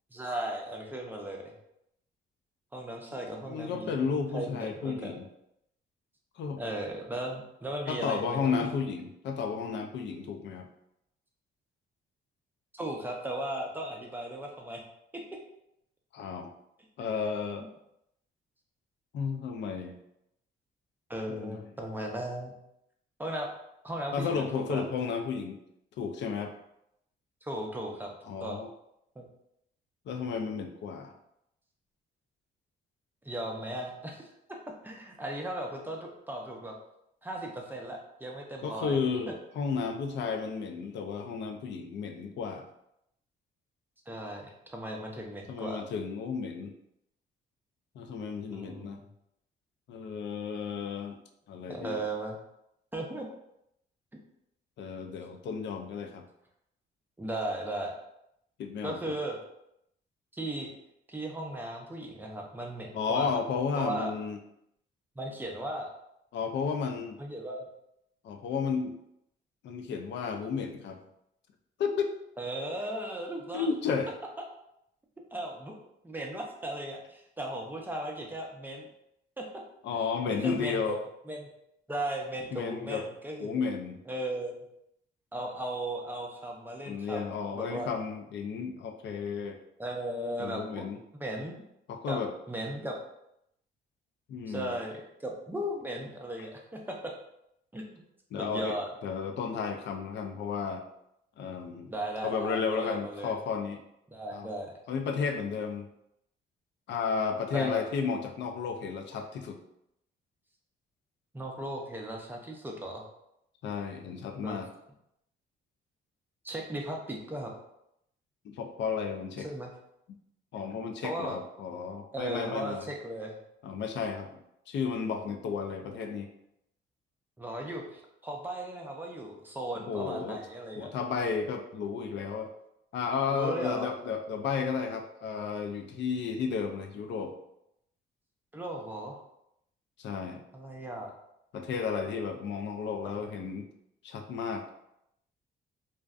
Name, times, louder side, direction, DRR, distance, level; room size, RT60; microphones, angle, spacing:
voice 1, 0.1-1.5 2.7-5.1 6.6-8.7 12.7-14.8 15.1-15.2 21.1-22.6 23.2-23.5 23.8-24.8 27.4-28.1 28.4-28.6 29.2-29.3 33.2-34.3 34.8-36.7 37.2-39.0 44.1-45.8 48.5-49.1 51.7-52.4 52.9-53.3 57.2-57.9 58.8-59.4 60.3-60.7 61.1-63.3 63.8-64.1 65.2-65.9 67.2-67.7 72.4-73.7 75.3-75.8 76.0-78.9 79.4-79.5 80.3-81.0 81.3-81.5 81.9-83.6 84.1-84.7 85.3-87.9 89.8-90.9 91.2-91.6 92.1-92.2 92.5-93.0 94.5-97.1 97.7-98.0 98.4-98.9 101.9-103.4 104.1-104.7 107.5-107.8 111.3-113.0 114.4-114.6 116.4-117.5 119.4-119.7 121.0-121.4 122.1-123.4 127.4-130.9 133.3-133.9 138.5-139.2 140.5-141.1 143.0-143.3, right 1 dB, 10° right, 0 dB, 0.5 m, -36 dB
voice 2, 3.5-5.3 6.4-6.6 7.9-10.7 16.1-16.5 17.0-17.7 19.1-20.0 21.3-21.6 24.1-25.6 26.0-26.5 28.3-28.7 30.1-31.1 38.6-42.7 45.5-46.7 48.0-49.0 49.9-51.2 51.5-52.0 54.8-56.3 58.6-59.2 62.9-64.4 66.3-67.2 68.2-69.0 69.6-71.0 71.8-72.1 73.5-74.1 79.8-81.0 82.5-83.0 83.4-84.0 86.9-89.6 90.4-91.0 91.9-92.3 94.3-94.8 98.3-100.9 101.4-101.9 102.2-103.8 104.3-104.5 104.9-105.9 106.9-109.6 113.6-114.7 118.4-119.5 120.5-122.9 123.6-124.3 124.7-126.3 129.7-130.4 130.8-132.5 132.9-137.4 140.0-140.4 141.5-143.6 144.0-144.7, left 5 dB, 65° left, 4 dB, 0.4 m, -33 dB
2.6 x 2.1 x 2.4 m, 0.79 s
cardioid pair, 90°, 20 cm